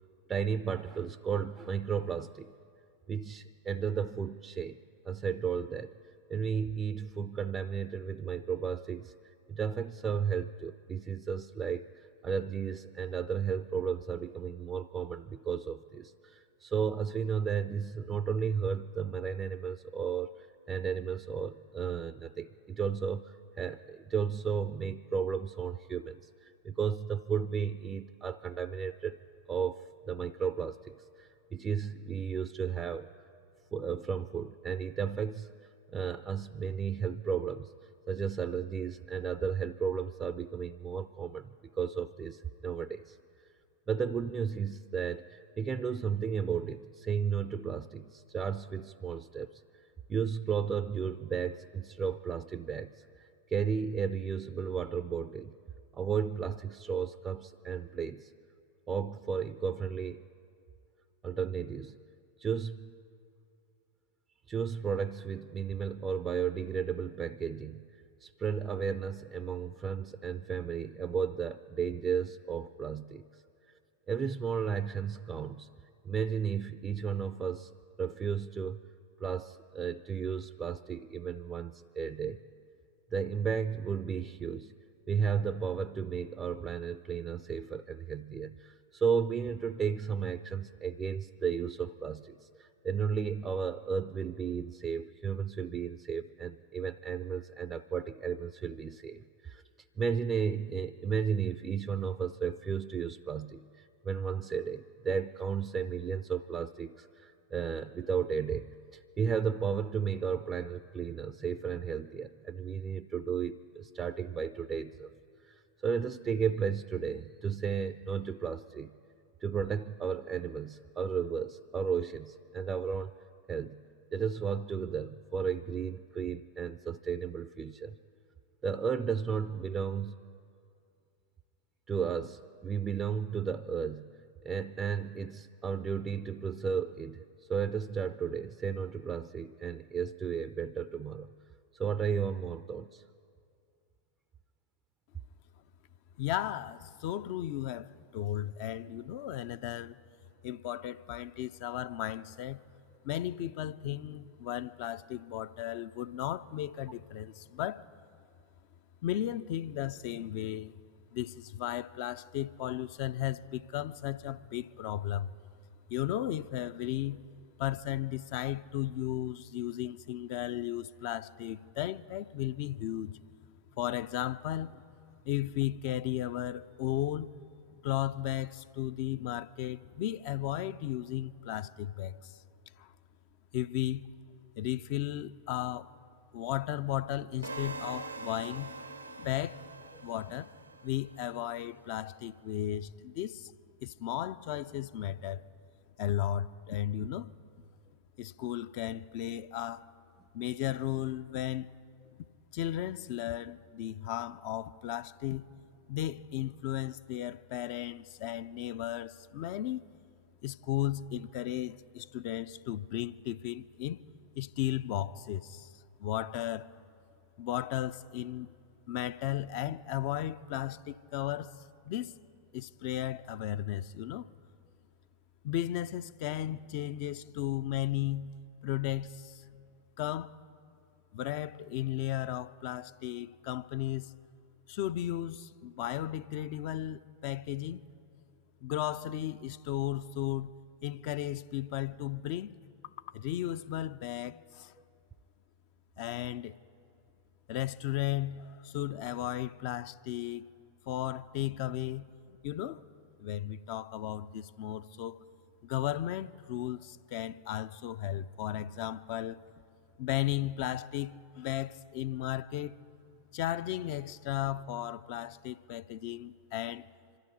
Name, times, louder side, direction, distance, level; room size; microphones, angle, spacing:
voice 1, 0.3-2.5 3.1-6.0 6.3-9.1 9.5-29.2 29.5-33.1 33.7-35.5 35.9-37.7 38.1-43.2 43.9-55.5 55.9-58.3 58.9-60.2 61.2-62.0 62.4-62.9 64.5-67.9 68.2-73.4 74.1-75.7 76.0-77.7 78.0-78.8 79.2-82.4 83.1-84.8 85.1-99.6 100.0-115.1 115.4-119.0 119.4-123.2 123.5-123.8 124.1-127.9 128.6-130.2 131.9-134.1 134.4-141.3 141.7-143.0, right 7 dB, 20° right, 0.4 m, -34 dB
voice 2, 146.2-150.0 150.4-152.6 153.0-157.9 159.0-160.8 161.1-165.3 165.9-167.2 167.6-173.1 173.8-174.8 175.3-177.3 177.8-182.4 182.8-182.9 183.5-184.1 184.6-185.9 186.3-188.7 189.2-189.6 190.0-190.5 190.8-193.5 193.8-195.4 196.0-197.3 198.2-199.9 200.3-201.7 202.5-205.4 205.9-209.8 210.4-214.0 214.4-215.7 216.0-216.7 217.4-218.5 218.9-221.6 221.8-222.1 222.5-224.3 225.4-228.3 228.6-229.4 230.0-230.4 231.1-234.1 234.7-237.8 238.6-240.5 240.8-242.6 243.1-244.7 246.0-246.5 247.5-250.5 250.9-252.8 253.2-255.2 255.6-259.4 260.0-262.8 263.3-266.8, left 13 dB, 45° left, 0.4 m, -35 dB
sound 1, 187.4-191.5, right 3 dB, 85° right, 0.9 m, -43 dB
26.5 x 13.0 x 4.1 m
figure-of-eight pair, 90°, 0 cm